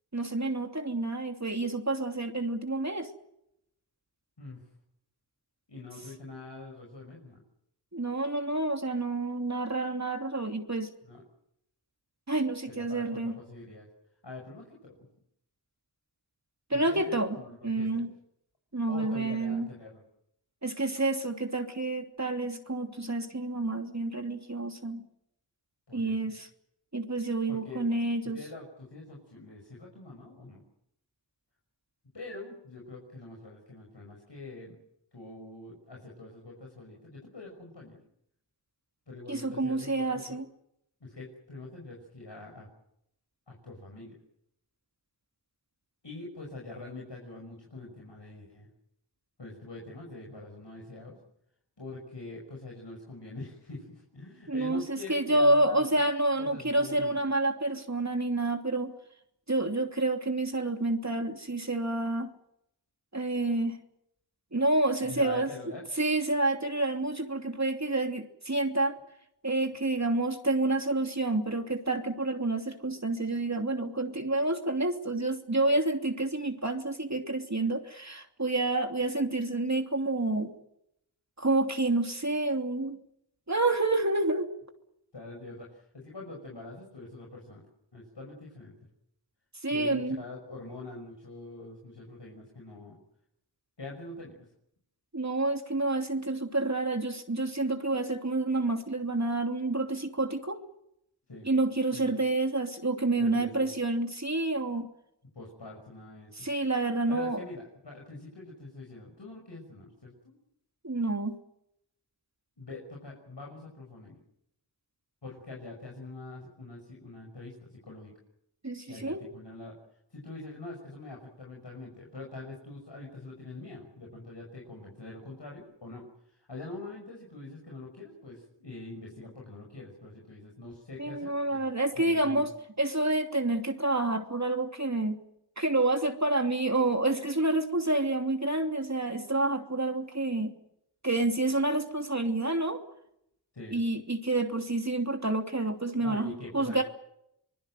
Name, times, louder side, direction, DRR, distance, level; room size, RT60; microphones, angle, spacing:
voice 1, 0.1-3.1 7.9-10.9 12.3-13.3 16.7-17.4 17.6-18.1 18.7-19.7 20.6-25.0 25.9-26.5 26.9-28.4 39.3-40.4 54.5-58.9 59.5-62.3 63.1-63.8 64.5-65.5 66.0-68.9 69.4-80.5 81.4-83.0 83.5-84.5 89.6-90.2 95.1-100.6 101.4-104.9 106.3-107.4 110.8-111.3 118.6-119.2 131.0-132.5 132.8-135.2 135.6-140.6 141.0-142.8 143.7-146.8, right 2 dB, 40° right, 4 dB, 2.9 m, -28 dB
voice 2, 5.7-7.4 11.1-11.2 12.7-13.9 14.2-15.0 16.7-18.0 18.9-20.0 25.9-26.3 27.5-27.9 28.2-30.6 32.1-34.8 35.1-38.0 39.1-40.4 41.0-42.7 43.5-44.1 46.0-48.7 49.4-51.2 51.8-55.8 56.3-57.2 65.0-65.9 85.1-87.6 87.9-88.7 89.7-93.0 93.8-94.3 101.3-101.5 101.9-102.2 103.2-103.7 105.3-106.5 107.1-110.4 112.6-114.2 115.2-118.1 118.9-119.8 120.1-131.7 131.9-132.5 143.5-143.8 146.0-146.8, left 2 dB, 70° left, -1 dB, 6.1 m, -44 dB
25.0 x 21.0 x 7.7 m, 0.78 s
wide cardioid pair, 40°, 43 cm